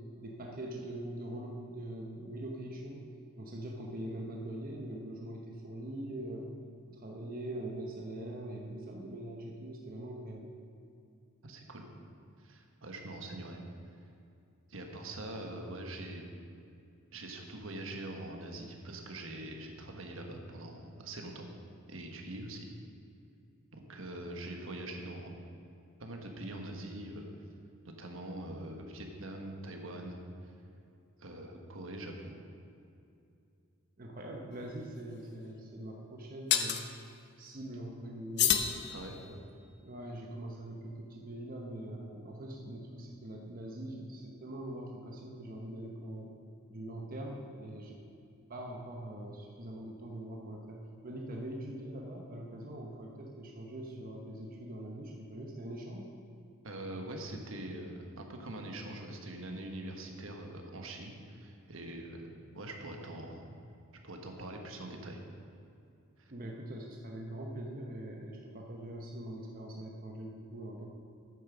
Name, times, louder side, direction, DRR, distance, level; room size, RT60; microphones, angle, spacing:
voice 1, 0.2-6.5 6.9-10.5 34.0-36.8 37.4-38.6 39.2-39.4 39.8-46.3 46.7-48.0 48.5-50.8 51.0-56.1 66.3-70.9, right 1 dB, 45° right, 0 dB, 1.0 m, -43 dB
voice 2, 11.4-11.8 12.4-13.6 14.7-16.2 17.1-21.4 21.9-22.7 23.7-25.3 26.0-27.3 27.8-30.5 31.2-32.3 38.9-39.2 56.6-63.4 64.0-65.2 66.2-66.3, right 1 dB, 70° right, 2 dB, 1.4 m, -43 dB
sound 1, 34.5-34.7 36.5-36.9 38.4-39.5, left 9 dB, 55° left, 0.7 m, -30 dB
9.4 x 8.8 x 6.2 m, 2.5 s
head